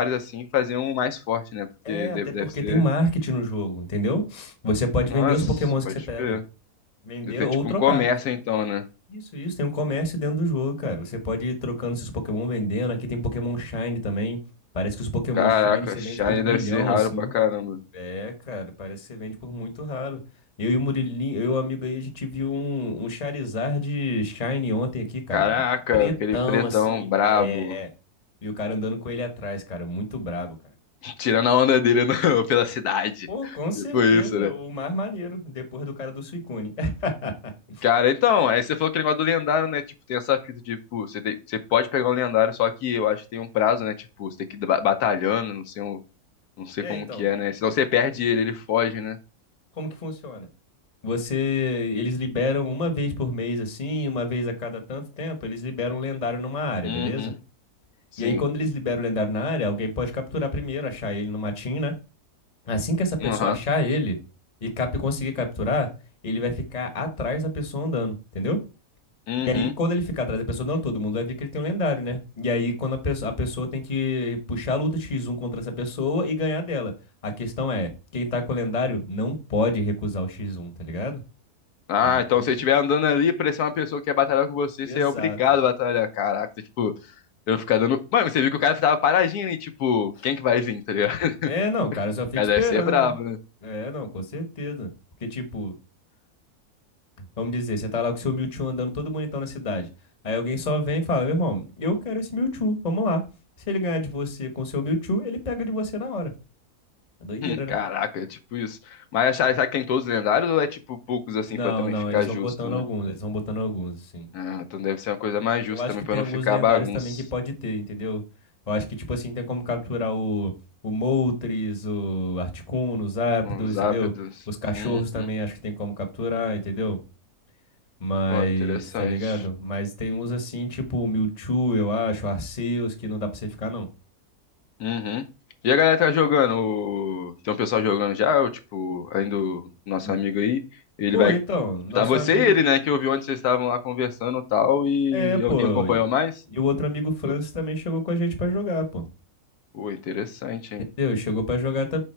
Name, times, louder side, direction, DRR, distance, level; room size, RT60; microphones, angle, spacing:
voice 1, 0.0-2.8 5.1-5.4 5.9-6.0 6.2-6.4 7.3-7.4 7.6-8.8 15.4-17.8 25.3-27.8 31.0-34.5 37.8-39.8 40.1-46.0 46.6-49.2 56.8-57.3 58.1-58.4 63.2-63.6 69.3-69.7 81.9-86.5 86.8-86.9 87.5-91.5 91.9-92.0 92.4-93.4 107.4-112.8 114.3-117.2 123.5-124.3 124.8-125.3 128.3-129.4 134.8-135.3 135.6-140.6 141.0-141.3 142.0-146.3 147.2-147.3 149.7-150.9, left 8 dB, 75° left, 8 dB, 1.2 m, -24 dB
voice 2, 1.8-6.4 7.0-8.0 9.1-14.4 14.7-17.3 17.9-20.2 20.6-25.6 26.0-27.9 28.4-30.5 33.3-37.3 37.7-37.8 46.8-47.3 49.8-50.5 51.0-57.3 58.2-61.9 62.7-64.2 64.6-65.9 66.2-68.6 69.4-76.9 77.2-81.2 82.0-82.5 82.8-82.9 84.8-85.4 91.5-93.1 93.6-94.9 95.2-95.7 97.4-99.9 100.2-103.2 103.7-106.3 107.2-107.7 111.5-114.3 115.7-118.2 118.7-120.5 120.8-124.1 124.5-127.0 128.0-133.9 140.0-140.2 141.1-142.6 145.1-146.0 146.5-149.0 151.0-152.0, left 2 dB, 30° left, 6 dB, 1.0 m, -27 dB
7.9 x 3.6 x 4.4 m, 0.31 s
omnidirectional pair, 1.7 m